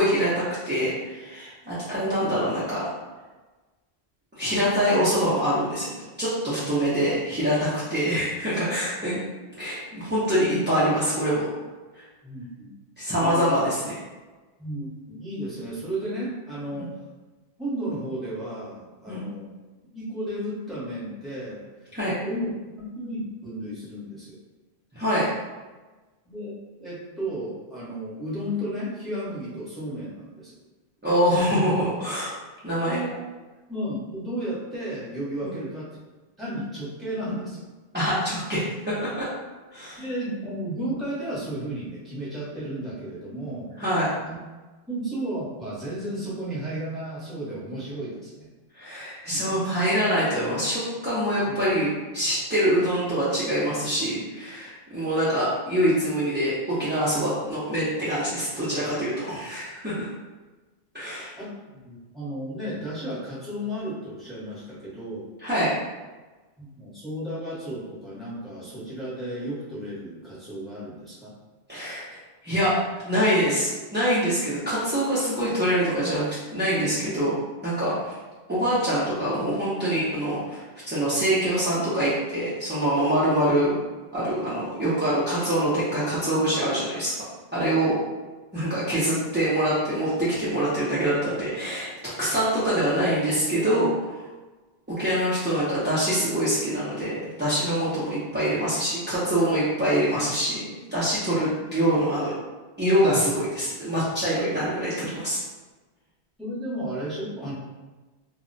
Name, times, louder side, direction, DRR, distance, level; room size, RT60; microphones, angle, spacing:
voice 1, 0.0-2.9 4.4-5.9 6.2-9.2 9.6-11.5 13.0-14.0 16.7-16.8 19.1-19.2 21.9-22.1 24.9-25.3 31.0-32.3 32.6-33.0 37.9-39.3 39.7-40.0 43.8-44.1 48.7-51.9 52.1-60.1 60.9-61.3 65.4-65.7 71.7-72.7 73.1-76.3 76.5-78.2 78.5-83.7 84.1-87.1 87.5-88.0 88.5-94.3 94.9-102.3 102.8-105.4, equal, 15° right, -12 dB, 0.4 m, -25 dB
voice 2, 12.2-12.7 13.1-13.5 14.6-16.9 17.6-19.5 19.9-21.9 22.2-22.5 22.7-24.4 26.2-26.5 26.8-30.6 32.8-33.2 33.7-35.9 36.4-37.7 39.9-43.7 44.2-44.3 44.9-48.5 49.3-49.6 51.4-51.6 61.4-61.5 61.7-65.3 66.6-71.3 106.4-107.5, right 1 dB, ahead, -9 dB, 0.8 m, -33 dB
2.1 x 2.1 x 3.8 m, 1.2 s
omnidirectional pair, 1.1 m